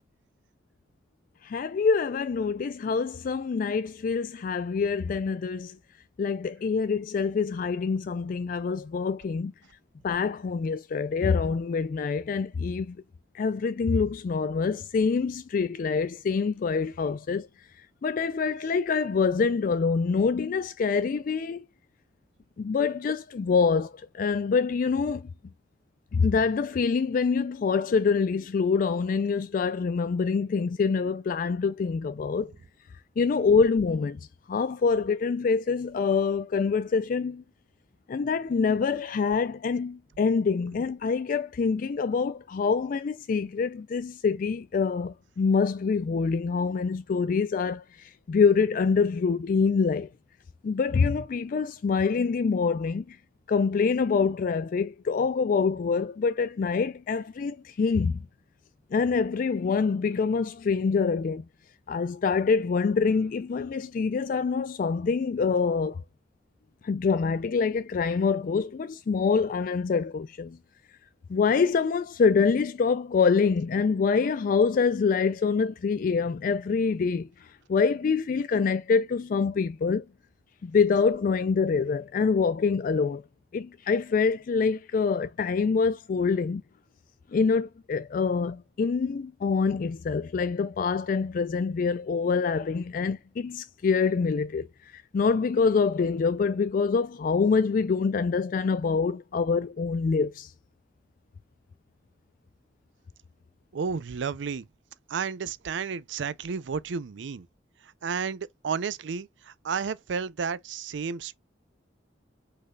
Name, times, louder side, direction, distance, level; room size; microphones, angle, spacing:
voice 1, 1.4-5.8 6.2-9.5 10.0-13.0 13.3-17.5 18.0-21.6 22.6-25.3 26.1-32.5 33.2-34.2 34.5-37.4 38.1-50.1 50.6-53.2 53.5-58.2 58.9-61.4 61.9-66.0 66.8-70.6 71.3-80.0 80.6-83.2 83.5-86.6 87.3-94.6 94.9-100.5, left 5 dB, 50° left, 0.3 m, -25 dB
voice 2, 103.7-104.7 105.1-107.5 108.0-109.3 109.6-111.3, right 6 dB, 80° right, 0.5 m, -32 dB
5.2 x 4.0 x 2.3 m
head